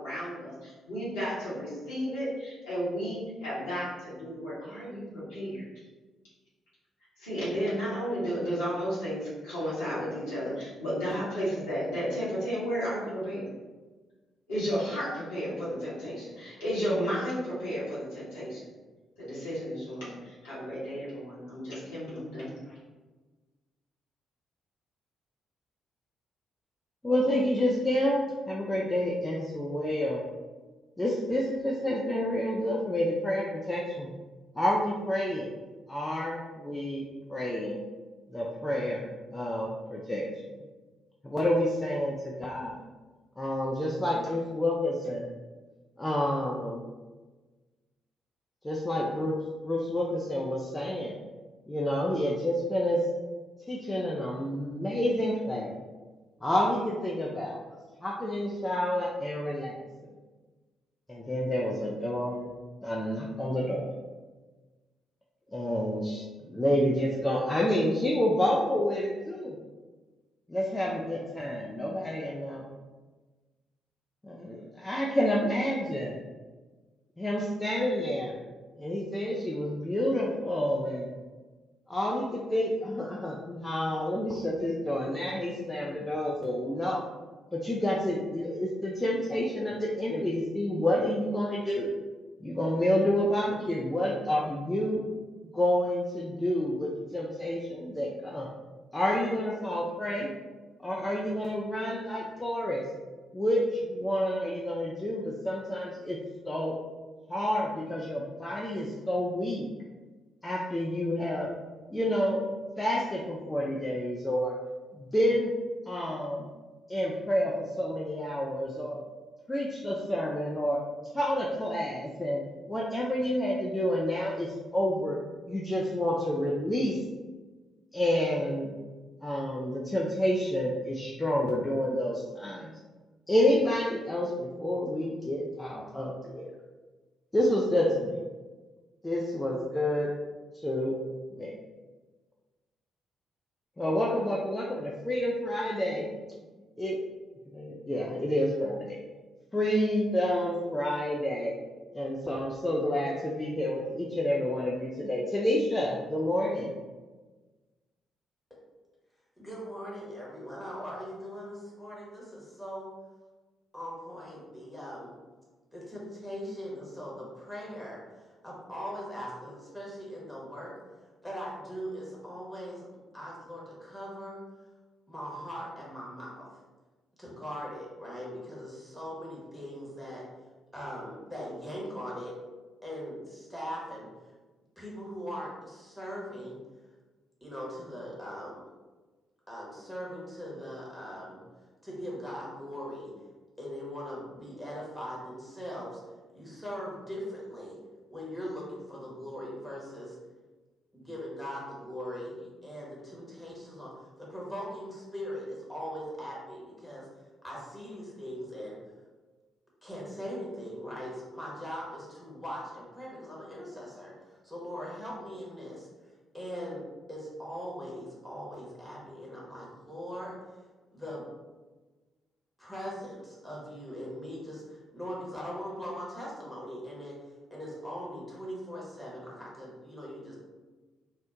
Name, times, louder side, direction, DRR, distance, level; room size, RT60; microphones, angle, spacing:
voice 1, 0.0-5.6 7.2-13.5 14.5-18.6 19.2-22.7, equal, 75° left, -10 dB, 1.0 m, -33 dB
voice 2, 27.0-30.2 31.0-34.1 34.6-35.5 35.9-37.8 38.3-40.2 41.2-42.8 43.4-45.3 46.0-46.8 48.6-49.3 49.6-51.2 51.7-53.0 53.7-55.8 56.4-59.8 61.1-62.5 62.8-63.9 65.5-69.6 70.5-72.7 74.2-76.2 77.2-78.4 78.8-81.1 81.9-87.0 87.5-91.9 92.4-95.0 95.5-98.5 98.9-100.3 100.8-102.9 103.3-106.2 106.4-106.7 107.3-109.7 110.4-111.5 111.9-112.4 112.8-114.5 114.9-115.5 115.9-116.5 116.9-119.0 119.5-120.8 121.1-122.4 122.7-125.2 125.4-127.0 127.9-128.8 129.2-132.7 133.3-136.5 137.3-138.2 139.0-140.1 140.5-141.0 141.3-141.5 143.8-146.0 146.8-147.0 147.5-149.0 149.5-151.5 151.9-156.7, left 1 dB, 15° left, -4 dB, 0.4 m, -29 dB
voice 3, 159.4-162.9 163.7-165.2 165.7-170.7 171.2-174.4 175.1-176.5 177.2-180.2 180.7-182.4 182.8-184.1 184.8-186.6 187.4-188.6 189.5-191.4 191.8-193.1 193.6-196.0 196.3-197.8 198.1-200.2 200.9-203.9 204.2-207.1 207.4-208.8 209.8-215.9 216.3-220.3 220.9-221.2 222.6-227.1 227.5-230.4, equal, ahead, -5 dB, 1.0 m, -40 dB
2.9 x 2.1 x 2.4 m, 1.3 s
figure-of-eight pair, 40°, 0 cm